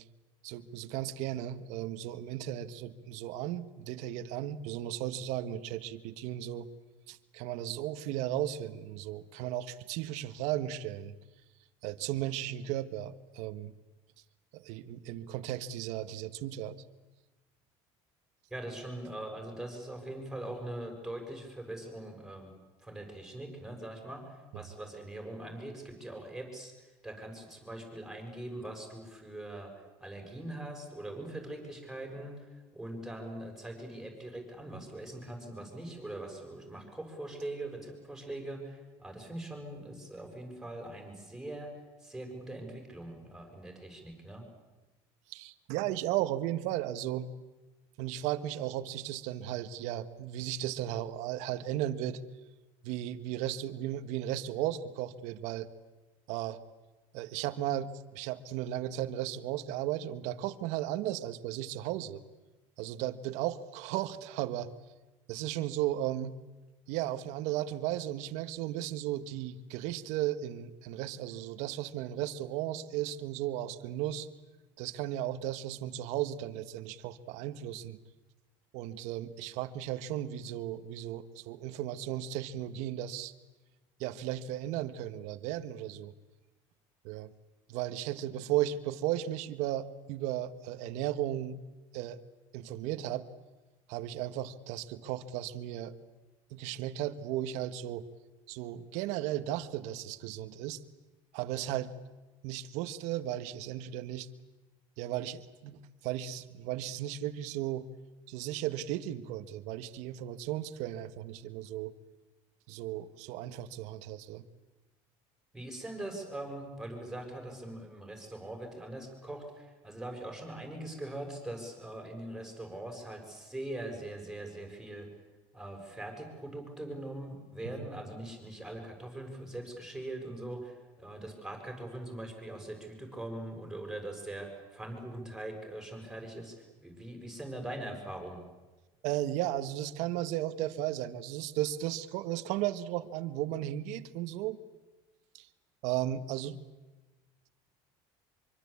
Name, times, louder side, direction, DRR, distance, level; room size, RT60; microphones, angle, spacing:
voice 1, 0.4-6.7 7.1-11.1 11.8-13.7 14.5-16.8 45.3-47.3 48.0-52.2 52.8-55.7 56.3-56.6 57.1-62.2 62.8-64.7 65.3-66.4 66.9-74.3 74.8-78.0 78.7-83.3 84.0-86.1 87.0-87.3 87.7-91.6 91.9-92.2 92.5-93.3 93.9-95.9 96.5-98.0 98.5-100.8 101.3-101.9 102.4-104.3 105.0-107.9 108.3-111.9 112.7-114.4 127.6-127.9 139.0-144.6 145.3-145.5 145.8-146.6, right 12 dB, 70° right, 11 dB, 1.6 m, -35 dB
voice 2, 18.5-22.6 22.8-29.7 30.0-32.5 32.7-41.7 42.0-44.5 115.5-125.1 125.5-138.4, right 1 dB, 5° right, 3 dB, 7.0 m, -42 dB
25.0 x 24.5 x 8.6 m, 1.1 s
cardioid pair, 130°, 12 cm